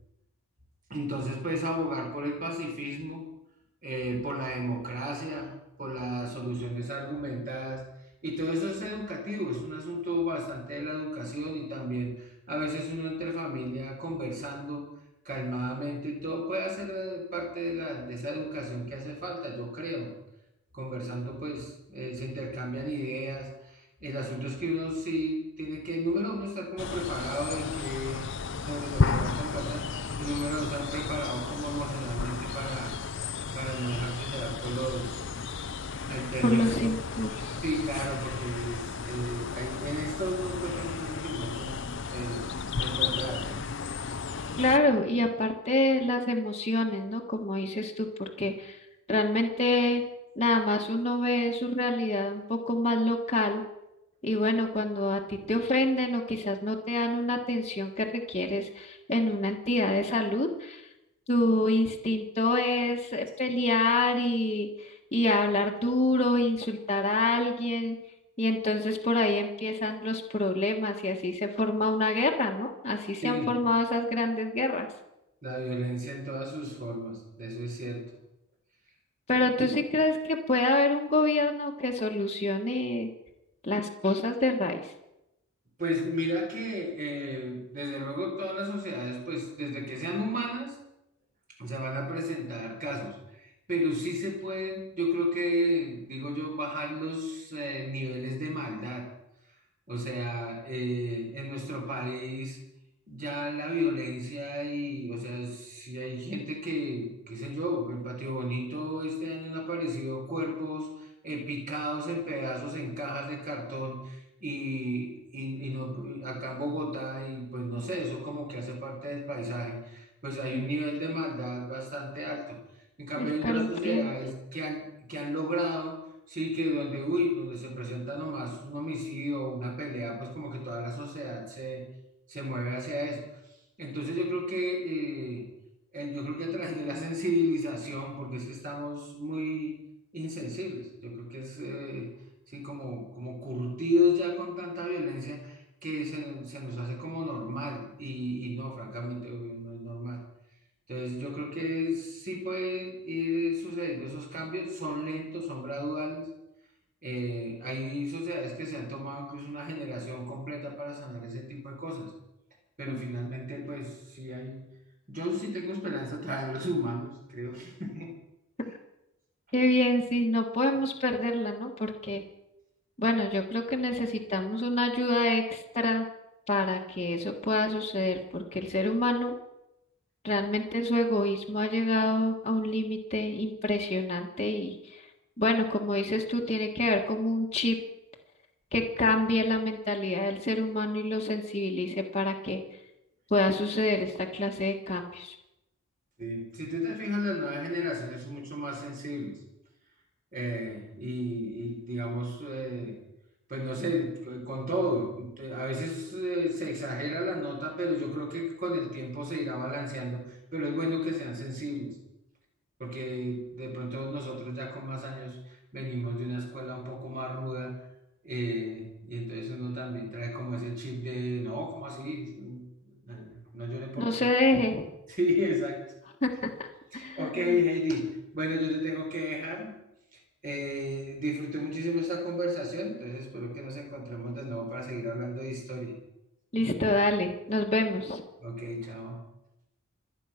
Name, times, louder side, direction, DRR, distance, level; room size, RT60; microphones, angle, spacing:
voice 1, 0.9-3.2 3.8-7.8 8.2-14.9 15.2-20.1 20.7-28.3 28.6-33.0 33.5-35.2 36.1-36.9 37.6-41.8 42.1-42.5 42.8-43.6 55.4-55.5 73.2-73.5 75.4-78.0 79.6-79.7 85.8-90.7 91.6-99.1 99.9-102.6 103.1-122.6 123.0-125.9 126.3-131.8 132.3-133.2 133.8-135.5 135.9-139.7 140.1-142.1 142.5-150.2 150.9-156.2 157.0-162.1 162.8-164.7 165.1-168.1 196.2-199.3 200.3-203.0 203.5-212.0 212.8-217.8 218.2-224.2 225.2-225.8 226.9-228.1 228.3-229.8 230.4-235.9 238.4-239.2, equal, 40° right, 2 dB, 4.5 m, -33 dB
sound 1, 26.8-44.8, left 5 dB, 60° left, 0.6 m, -34 dB
voice 2, 36.4-37.6 44.6-48.8 49.1-50.0 50.4-53.6 54.2-60.8 61.3-68.0 68.4-74.9 79.3-83.1 83.6-84.8 120.5-120.6 123.1-124.1 162.9-163.0 169.5-172.2 173.0-176.1 176.5-179.4 180.2-185.0 185.4-187.8 188.7-192.6 193.3-195.3 224.0-224.9 226.2-226.7 226.9-227.6 236.5-238.2, left 2 dB, 30° left, 2 dB, 1.5 m, -27 dB
26.0 x 9.2 x 5.9 m, 0.87 s
head